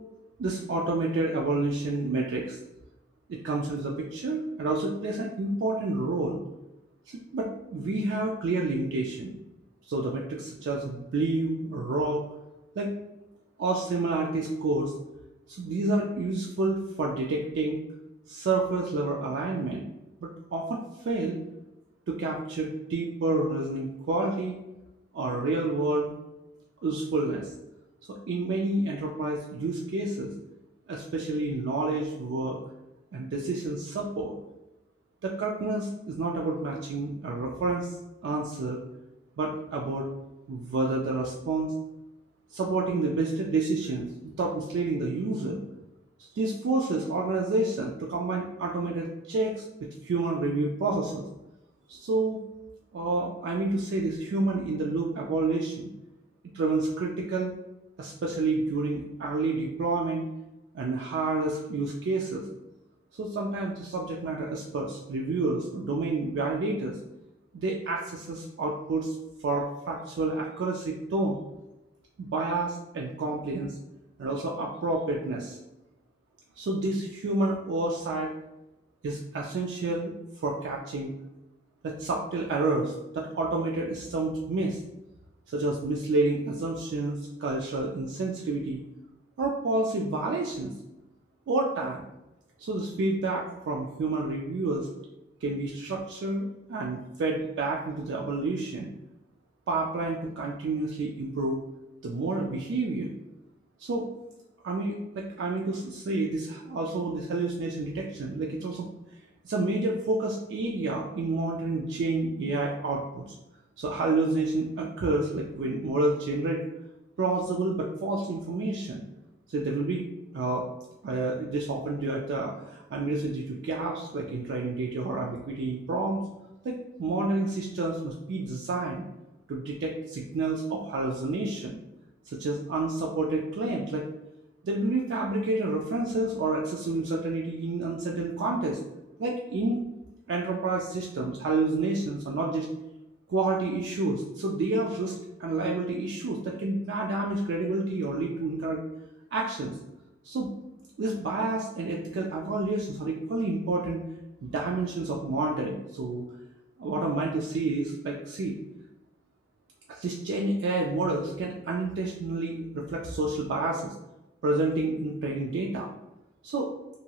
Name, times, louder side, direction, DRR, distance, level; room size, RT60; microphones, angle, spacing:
voice 1, 0.4-2.6 3.3-6.4 7.3-9.3 9.9-12.2 12.8-12.9 13.6-14.9 15.5-17.8 18.3-19.8 20.2-20.8 21.1-21.4 22.1-24.6 25.1-26.1 26.8-27.5 28.1-30.3 30.9-32.6 33.1-34.4 35.2-37.9 38.2-38.8 39.4-40.1 40.5-41.7 42.5-45.6 46.2-49.7 50.0-51.2 51.9-52.4 52.9-55.9 56.5-57.5 58.0-60.3 60.7-62.5 63.2-67.0 67.5-69.2 69.4-71.4 72.2-73.8 74.2-75.6 76.6-78.3 79.0-80.1 80.4-81.1 81.8-84.8 85.5-88.8 89.4-90.7 91.5-92.0 92.6-94.9 95.4-98.9 99.7-101.6 102.0-103.1 103.8-104.1 104.6-108.9 109.4-113.2 113.8-116.6 117.2-119.0 119.5-120.1 120.3-120.7 121.0-126.2 126.6-129.0 129.5-131.8 132.3-134.1 134.6-138.8 139.2-139.8 140.3-142.7 143.3-145.1 145.4-148.8 149.3-149.8 150.2-150.5 151.0-154.0 154.4-156.2 156.8-158.6 159.9-163.9 164.4-165.9 166.4-166.7, right 2 dB, 85° right, -1 dB, 0.3 m, -29 dB
2.7 x 2.3 x 2.9 m, 0.94 s
head